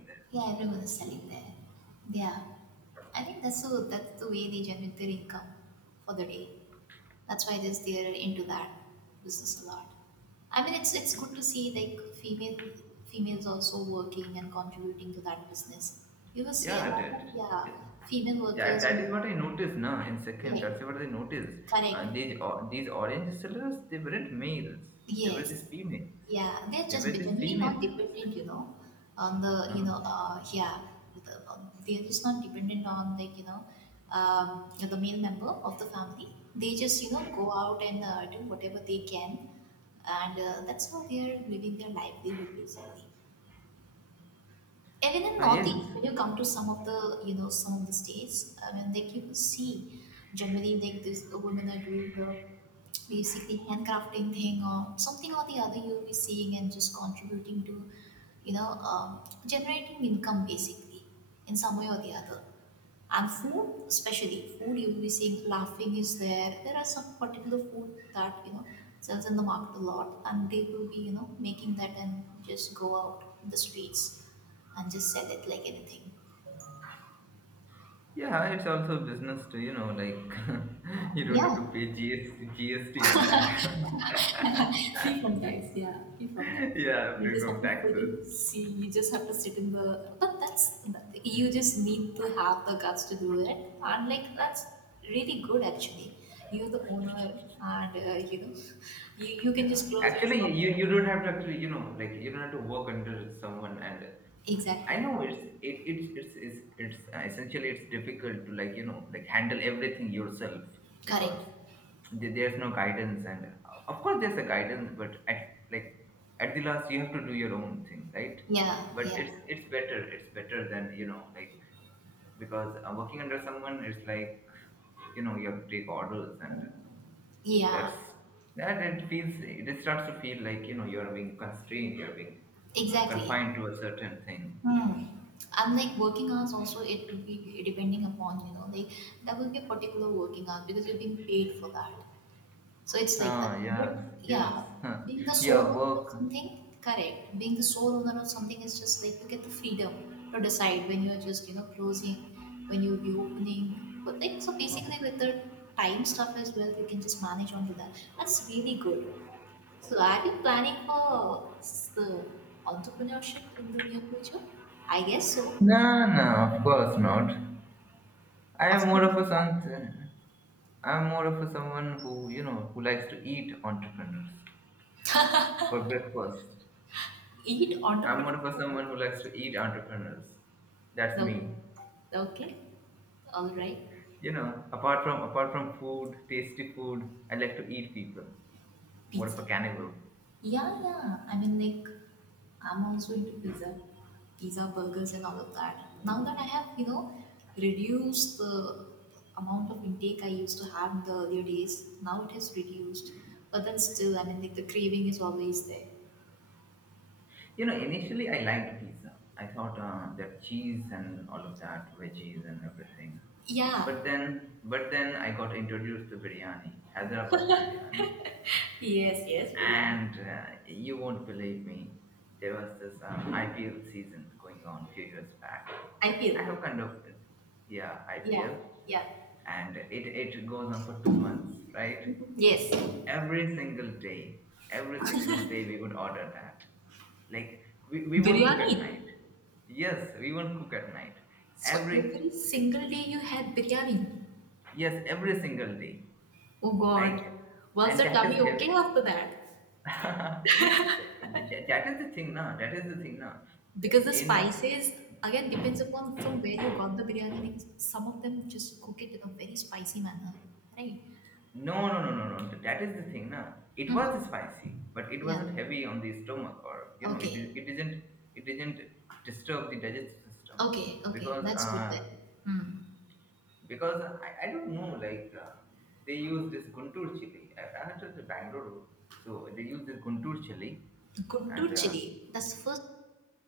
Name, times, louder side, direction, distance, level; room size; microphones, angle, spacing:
voice 1, 0.3-1.5 2.1-2.5 3.1-5.5 6.1-6.5 7.3-8.7 9.2-9.9 10.5-12.0 12.2-12.7 13.1-15.9 16.3-17.7 18.1-19.0 20.4-20.7 21.7-22.0 25.1-25.5 26.3-28.7 29.2-30.8 31.3-33.6 34.1-36.3 36.5-39.4 40.0-42.7 45.0-49.9 50.3-52.4 53.1-57.9 58.4-59.2 59.4-60.7 61.5-62.4 63.1-68.8 69.1-73.2 73.4-74.1 74.7-76.0 76.5-77.0 80.9-81.6 83.0-83.7 83.9-86.6 87.2-88.1 88.5-94.6 95.0-96.1 96.5-100.5 104.5-105.0 111.1-111.4 118.5-119.2 126.5-126.7 127.4-127.9 132.7-133.4 134.6-135.1 135.5-141.9 142.9-143.5 143.8-144.7 145.0-145.7 146.2-146.5 146.8-150.0 150.3-152.2 152.7-153.8 154.1-155.4 155.8-159.1 159.9-161.4 162.0-162.3 162.6-164.4 164.9-165.6 168.7-168.8 169.3-169.4 172.0-172.1 175.0-175.7 176.9-177.2 177.4-178.3 181.2-181.3 181.8-182.5 183.3-183.8 189.1-189.4 190.4-191.8 192.6-193.8 194.4-195.8 196.0-197.1 197.6-198.8 199.4-203.0 203.5-205.9 213.5-214.0 217.3-219.8 226.0-226.4 228.2-228.5 228.9-229.1 231.0-231.3 232.0-233.0 234.7-235.5 238.2-238.8 241.6-244.1 246.6-247.2 247.7-249.3 250.4-251.5 253.7-254.9 255.2-257.5 257.9-258.7 259.0-260.3 260.8-261.0 263.9-264.1 264.6-264.8 265.2-265.5 267.0-267.4 269.1-269.2 270.6-272.0 272.4-272.8 281.3-282.8, right 3 dB, 85° right, 1.2 m, -31 dB
voice 2, 16.6-17.9 18.6-24.9 25.3-26.2 26.9-27.9 29.7-30.0 37.2-37.4 42.3-42.5 42.8-43.0 44.2-44.3 45.4-45.9 50.2-50.6 51.6-52.4 53.3-53.4 76.9-77.2 77.7-85.2 86.4-88.2 91.3-91.4 92.2-92.3 94.4-94.5 96.4-96.6 99.2-99.3 99.6-99.7 100.0-104.2 104.9-110.8 111.0-111.5 112.0-116.0 116.4-118.5 118.9-121.6 122.4-124.7 125.0-126.7 127.7-128.0 128.6-132.4 132.9-134.6 140.9-141.0 141.9-142.0 143.2-146.3 149.3-151.1 151.8-155.0 156.2-156.3 157.2-157.3 158.1-158.5 159.0-159.9 161.1-161.2 161.9-162.0 162.5-162.7 163.2-168.0 168.5-170.1 170.8-174.6 175.7-176.6 178.0-180.4 180.9-181.6 184.2-188.4 189.1-190.1 193.4-193.6 196.0-196.3 203.0-203.4 207.3-213.2 213.9-217.5 217.9-218.1 219.5-222.0 222.4-226.0 226.4-227.2 227.7-228.6 229.5-231.4 231.7-232.1 233.1-234.4 234.7-236.7 237.3-238.9 239.7-242.2 242.5-242.6 244.6-246.1 246.9-247.3 247.8-248.7 249.8-253.6 253.8-254.6 255.5-255.8 256.2-256.9 257.3-257.5 261.5-268.9 269.2-270.6 271.1-272.1 273.7-275.6 276.1-278.9 279.3-280.9 281.5-282.0, right 1 dB, 10° right, 0.3 m, -35 dB
13.0 x 9.5 x 8.5 m
head